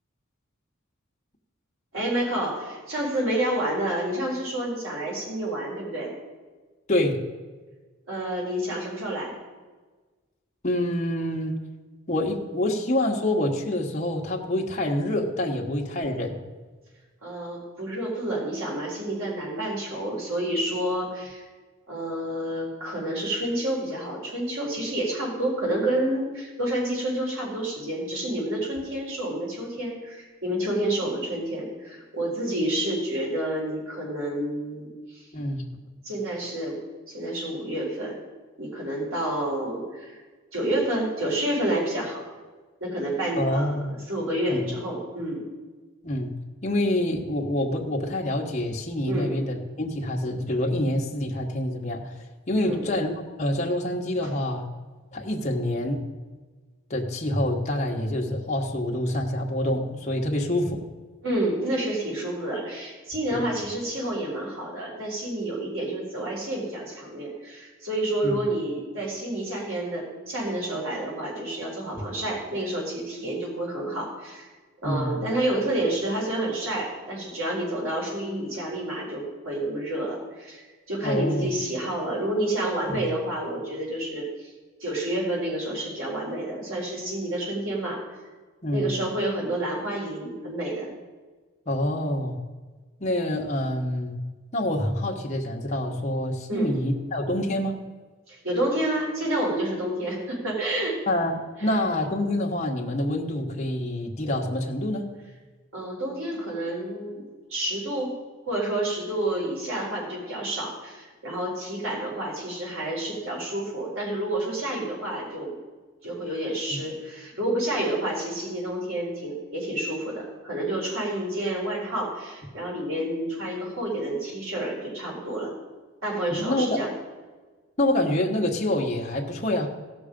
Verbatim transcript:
哎，Michael，上次没聊完呢。你上次说你想来悉尼玩，对不对？对，呃，你想什么时候来？嗯，我一我希望说我去的时候它不会太热，但也不会太冷。呃，不热不冷，你想嘛，悉尼在南半球，所以说，呃，可能是春秋比较好。春秋其实也差不多，可能跟洛杉矶春秋差不多时间，只是你们的春天是我们的秋天，你们秋天是我们春天。我自己是觉得你可能嗯，现在是现在是五月份，你可能到九月份、九十月份来比较好。那可能半哦，呃四五个月之嗯后，嗯嗯，因为我我不我不太了解悉尼那嗯边的天气，它是比如说一年四季它的天气怎么样？因为嗯在呃在洛杉矶的话，它一整年的气候大概也就是二十五度上下波动，所以特别舒服。嗯，那是挺舒服的。悉尼的话，其实气候也蛮好的，但悉尼有一点就是紫外线比较强烈，所以说如果嗯你在悉尼夏天的夏天的时候来的话，就是要做好防晒，那个时候其实体验就不会很好。嗯，嗯但它有个特点是，它虽然很晒，但是只要你走到树荫底下，立马就不会那么热了，就看你自己哦，喜好了。如果你想完美嗯的话，我觉得就是九十月份那个时候是比较完美的，算是悉尼的春天嘛。那个时嗯，候会有很多兰花楹，很美的。哦。那嗯，那我很好奇的想知道说，悉嗯，尼它有冬天吗？有冬天啊，现在我们就是冬天。呃，那冬天的话，你们的温度可以低到什么程度呢？嗯，冬天可能十度，或者说十度以下的话就比较少，然后体感的话其实还是比较舒服。但是如果说下雨的话就，就会有点湿。如果不下雨的话，其实悉尼冬天挺也挺舒服的，可能就穿一件外套，然后里面穿一个厚一点的 T 恤就差不多了。大部分时候那我感是这样。那我感觉那个气候也还不错呀。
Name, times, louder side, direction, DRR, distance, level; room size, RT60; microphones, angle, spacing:
voice 1, 1.9-6.1 8.1-9.4 17.2-21.4 21.9-35.3 36.0-36.8 37.1-38.2 38.6-40.2 40.5-42.2 42.8-43.7 44.1-45.4 49.1-49.3 52.7-52.9 54.2-54.3 61.2-74.5 74.8-80.6 80.9-84.5 84.8-88.0 88.7-90.9 96.5-96.7 98.3-101.0 101.6-101.8 105.7-107.2 107.5-108.1 108.5-115.5 116.0-125.5 126.0-126.9, right 1 dB, 80° right, -3 dB, 4.2 m, -29 dB
voice 2, 6.9-7.2 10.6-11.6 12.1-16.4 35.3-35.7 43.4-44.0 44.5-44.6 46.0-46.3 46.6-52.1 52.5-53.1 53.4-54.7 55.1-56.0 56.9-60.8 63.3-63.4 68.2-68.4 74.8-75.1 81.0-81.5 82.9-83.0 88.6-88.9 91.7-92.4 93.0-94.2 94.5-97.8 101.1-105.1 116.7-116.8 126.3-126.8 127.8-129.7, left 1 dB, 35° left, -1 dB, 1.1 m, -26 dB
16.0 x 6.3 x 5.1 m, 1.3 s
head